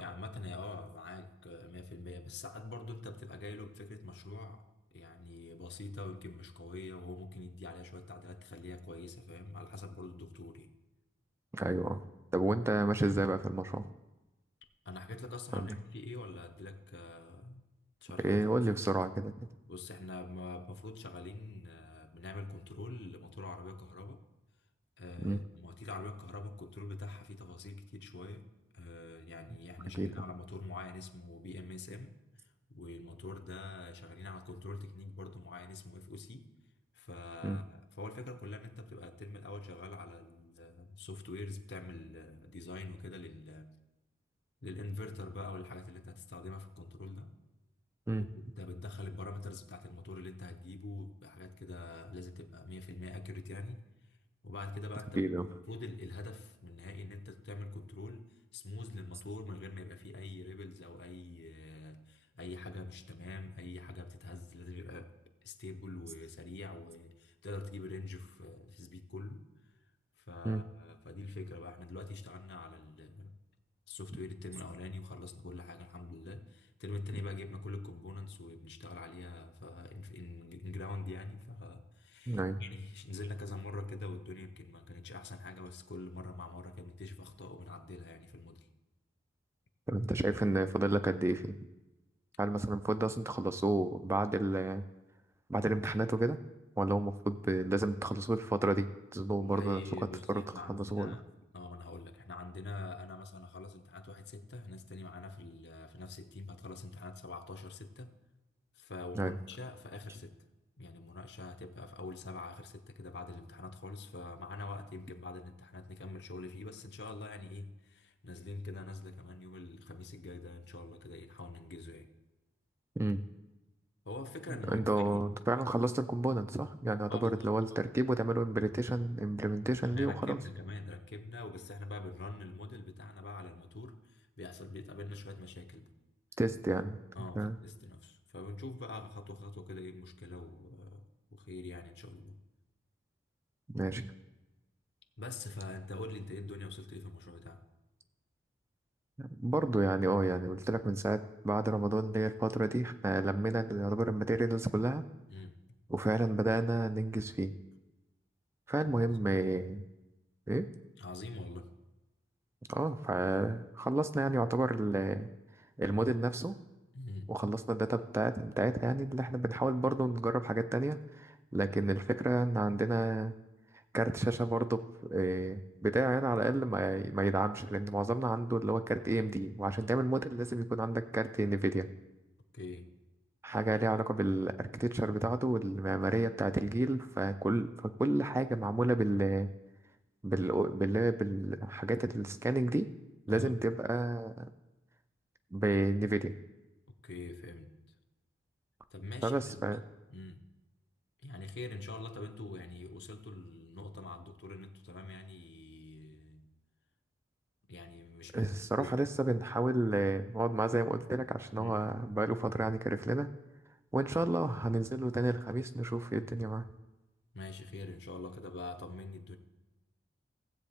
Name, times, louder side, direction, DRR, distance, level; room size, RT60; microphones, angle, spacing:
voice 1, 0.0-4.6 4.9-10.7 14.8-17.7 18.0-18.4 19.7-24.2 25.0-28.4 28.7-32.1 32.7-36.5 36.9-43.7 44.6-47.3 48.2-53.8 54.4-55.3 55.7-58.3 58.5-65.1 65.4-69.5 70.2-73.3 73.9-88.7 99.4-101.3 101.5-108.1 108.7-110.3 110.8-122.1 124.0-125.3 127.1-127.5 129.8-135.9 137.1-141.1 141.3-142.4 145.2-147.6 155.3-155.8 158.9-159.3 161.0-161.7 166.9-167.3 182.5-182.9 193.3-193.6 197.0-197.7 198.9-199.8 200.1-200.4 201.2-206.5 207.7-208.9 211.5-211.8 217.3-219.4, left 3 dB, 60° left, 8 dB, 0.7 m, -45 dB
voice 2, 11.5-12.0 12.3-13.8 15.5-15.7 18.2-19.3 25.2-25.4 29.9-30.1 37.4-37.6 48.1-48.3 55.2-55.5 70.4-70.6 82.3-82.6 89.9-91.5 92.4-94.8 95.5-96.4 96.8-99.8 100.3-100.4 100.7-101.2 109.2-109.3 123.0-123.2 124.7-130.4 136.4-137.0 137.4-137.6 143.7-144.1 149.2-155.1 155.9-157.5 158.7-159.8 160.5-160.7 162.7-165.3 165.8-166.5 167.3-173.3 173.9-181.9 183.4-189.5 190.2-192.9 193.3-194.5 195.5-196.3 199.2-199.8 208.3-213.3 213.9-216.7, right 1 dB, 15° right, 12 dB, 0.3 m, -31 dB
15.5 x 8.1 x 3.5 m, 1.0 s
head